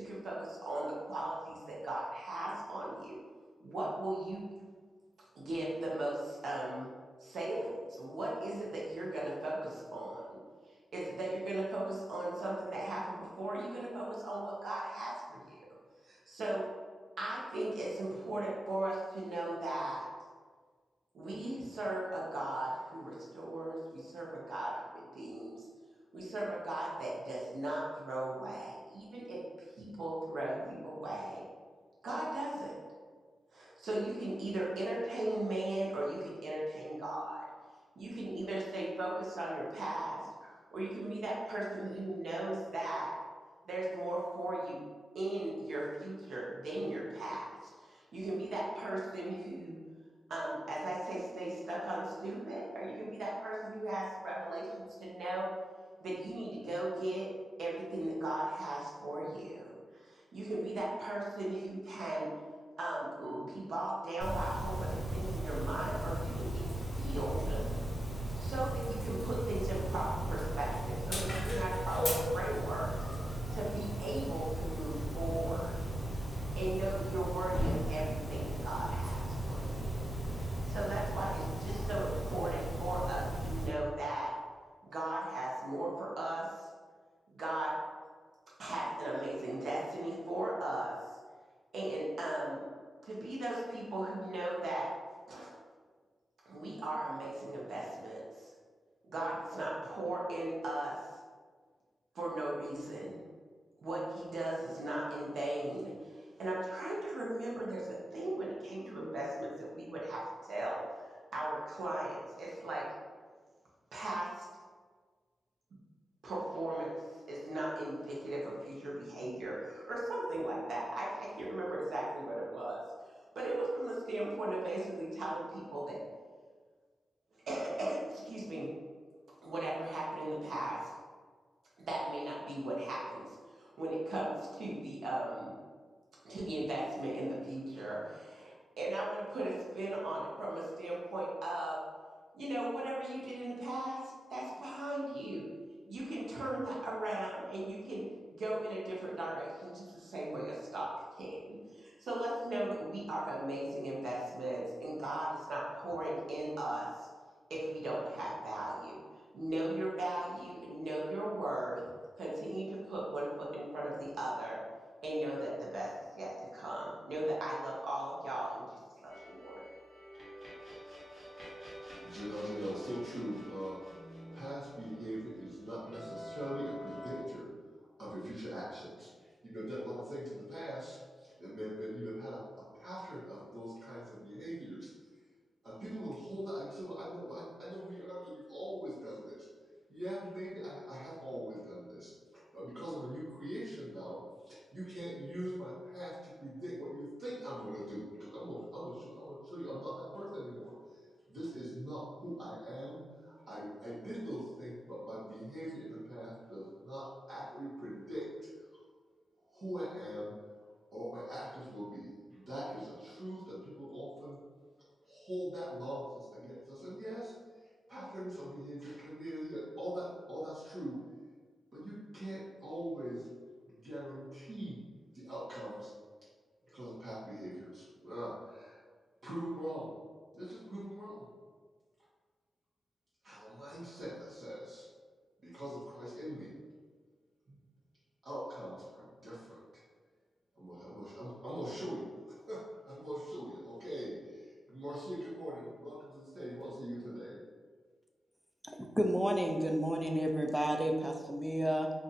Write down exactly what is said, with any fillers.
You can focus on the qualities that God has on you. What will you give the most um, salence? What is it that you're going to focus on? Is it that you're going to focus on something that happened before? Or are you going to focus on what God has for you? So I think it's important for us to know that we serve a God who restores. We serve a God who redeems. We serve a God that does not throw away. Even if people throw you away, God doesn't. So you can either entertain man or you can entertain God. You can either stay focused on your past, or you can be that person who knows that there's more for you in your future than your past. You can be that person who, um, as I say, stays stuck on stupid, or you can be that person who has revelations to know that you need to go get everything that God has for you. You can be that person who can um, be bogged down by a whole bunch of things in your mind, or you can be healed so that you can put things in proper perspective, so that you have our own framework to be able to move forward and know that you're worthy of everything that God has for you. So that's why it's just so important for us to know that God has more for us. God has an amazing destiny for us. And um, to be those people who know that we are amazing investments. God does not pour in us for no reason. What he does is not in vain. And I'm trying to remember, there's a thing when it came to investments that we would have to tell our clients. It's like past performance is not indicative of future behavior, or something like that. I, I can't remember exactly what it was, but it was from the standpoint of basically telling people that, excuse me, whatever happened in the past, that may not be what happens when it comes to the um, to the investment in the future. And I want to put a spin on it from a standpoint of, you know, whatever you did in the past, that's behind you. You can turn that around and you can go in a different direction, just the same way a stock can. So let's know that we are amazing investments, and God is not pouring in us if we don't have value. Know your value, know your worth, continue to put one foot in front of the other, and know that the best is yet to come. Know that I love all of y'all, and Jesus loves you more. Janelle, so true. Uh, past behavior is not necessarily a predictor of your future actions. You may have done a lot of things in the past that may have been, you may have had a, a pattern of those kinds of behaviors. Uh, people will hold that and say, well, I know, well, I, I know who you are, you've always done this. Yeah, maybe I, I have always done this. But because I'm a new creation now, you can't use my past to predict what you think I'm going to do, because I'm going to, I'm going to show, I'm going to show you I'm not that person anymore. This is not who I am. I, I did those things, but my behavior in the past does not accurately predict who I am or what my actions will be. That is a truth that people often hold that nonsense against us. And yes, patterns of behavior can be, all that, all that's true, but you can't always guarantee the outcomes because of past behaviors. Uh, prove them wrong. Let's just prove them wrong. Have a mindset that says, because of Christ in me, outcomes are different. I'm gonna, I'm gonna, I'm, I'm gonna show you. I'm gonna show you. Okay. Marcia, good morning. Welcome to the stage. What say you today? Good morning. Good morning, everybody. Pastor Mia,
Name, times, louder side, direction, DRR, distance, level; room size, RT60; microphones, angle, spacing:
voice 1, 0.0-3.2 3.6-4.5 5.3-6.9 7.2-10.4 10.9-15.6 16.0-16.7 17.2-20.1 21.1-25.7 26.1-31.4 32.0-32.8 33.5-37.4 38.0-43.1 43.7-44.8 45.1-47.5 47.8-49.8 50.3-55.5 56.0-57.3 57.6-62.3 62.8-66.6 66.9-67.6 68.3-73.1 73.5-75.7 76.3-80.1 80.3-84.3 84.8-86.7 87.3-87.8 88.6-91.1 91.7-92.6 93.0-95.0 95.3-95.5 96.5-98.5 99.0-101.1 102.1-103.2 103.8-112.9 113.9-114.5 116.2-122.8 123.3-126.0 127.5-128.7 129.4-130.9 131.8-135.5 136.2-141.8 142.3-145.5 145.9-157.1 157.5-159.0 159.3-161.8 162.2-164.6 165.0-169.6, right 1 dB, 85° right, -5 dB, 0.8 m, -38 dB
Dog, 64.2-83.7, right 1 dB, 25° left, 0.8 m, -36 dB
sound 1, 169.1-177.2, equal, 35° right, 1.1 m, -48 dB
voice 2, 172.0-173.8 174.3-177.5 178.0-184.9 185.6-189.5 189.9-194.2 194.4-208.8 209.5-210.3 210.9-214.4 215.0-217.3 217.9-221.0 221.7-223.3 223.7-224.8 225.1-225.9 226.7-228.8 229.2-229.9 230.3-231.3 233.2-234.9 235.4-236.5 237.5-237.6 238.2-239.8 240.6-242.6 242.9-247.4, equal, 55° right, -10 dB, 0.9 m, -43 dB
voice 3, 248.8-251.9, equal, 5° right, 2 dB, 0.3 m, -31 dB
2.6 x 2.5 x 4.0 m, 1.5 s
wide cardioid pair, 140°, 0 cm